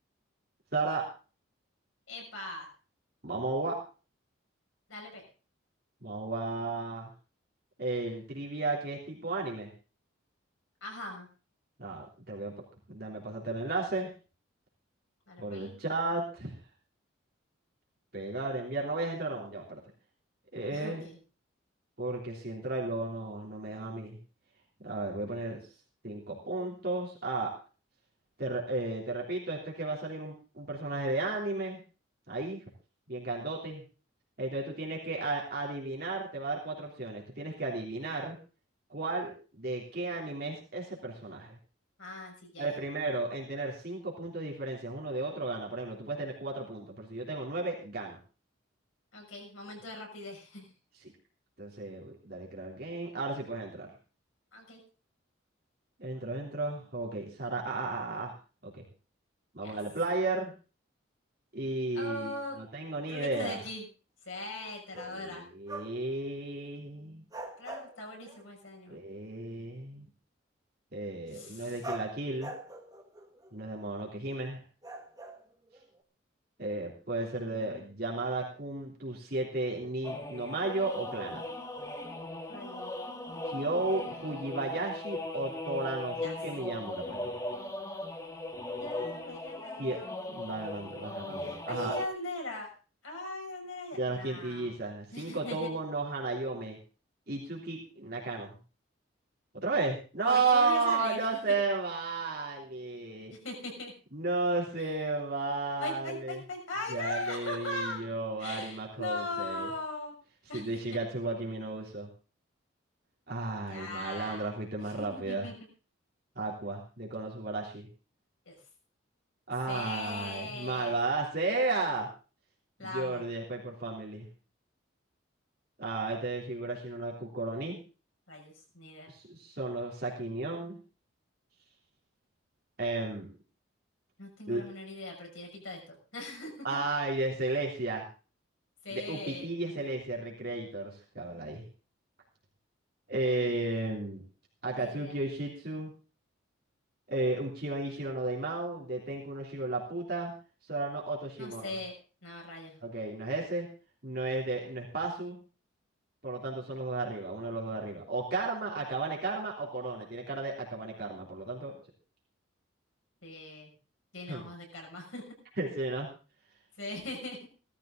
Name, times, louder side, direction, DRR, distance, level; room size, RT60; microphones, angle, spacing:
voice 1, 0.7-1.1 3.2-3.8 6.0-7.1 7.8-9.7 11.8-12.5 12.9-14.1 15.4-16.5 18.1-19.8 20.5-21.0 22.0-24.2 24.8-25.6 26.0-27.5 28.4-31.8 32.3-32.6 33.1-33.8 34.4-38.4 38.9-41.6 42.6-48.2 51.6-53.9 56.0-58.3 58.6-58.8 59.5-60.5 61.5-63.6 65.1-67.2 68.9-70.0 70.9-72.5 73.5-74.6 76.6-81.4 83.5-87.3 89.8-90.0 90.3-91.9 93.9-96.8 97.3-98.5 99.5-103.3 104.1-106.4 106.9-109.7 110.5-112.1 113.3-115.5 116.3-117.9 119.5-122.1 122.8-124.3 125.8-127.8 129.1-130.8 132.8-133.3 134.5-134.6 136.6-138.0 138.9-141.6 143.1-144.2 144.6-145.9 147.1-150.3 150.7-151.7 152.8-153.7 154.0-155.4 156.2-161.7 164.3-164.5 165.6-166.1, right 3 dB, 50° right, -3 dB, 3.2 m, -34 dB
voice 2, 2.1-2.7 4.9-5.2 10.8-11.3 15.3-15.8 20.7-21.2 42.0-42.8 49.1-50.7 54.5-54.8 59.6-59.7 61.9-62.6 63.1-63.8 64.2-65.4 67.6-69.0 71.3-71.8 77.2-77.8 82.5-82.9 83.9-84.8 86.2-86.3 88.8-90.2 91.4-92.7 93.0-94.7 95.1-95.7 100.2-101.5 103.3-103.9 104.8-105.0 105.8-108.0 108.4-110.1 110.5-110.8 113.7-114.5 114.8-115.5 118.5-118.6 119.7-121.0 122.8-123.2 128.3-129.1 134.2-136.8 138.8-139.5 143.2-143.5 144.7-145.2 151.4-151.9 152.2-152.8 163.2-163.7 164.1-165.2 166.8-167.4, left 2 dB, 85° left, 1 dB, 6.4 m, -40 dB
sound 1, 63.3-63.4 64.5-65.3 65.7-66.2 66.5-66.6 67.3-68.5 71.8-73.8 74.8-76.0, right 2 dB, 20° right, 1.7 m, -44 dB
sound 2, 80.0-92.1, left 2 dB, 15° left, 1.5 m, -38 dB
17.0 x 13.5 x 3.8 m, 0.36 s
head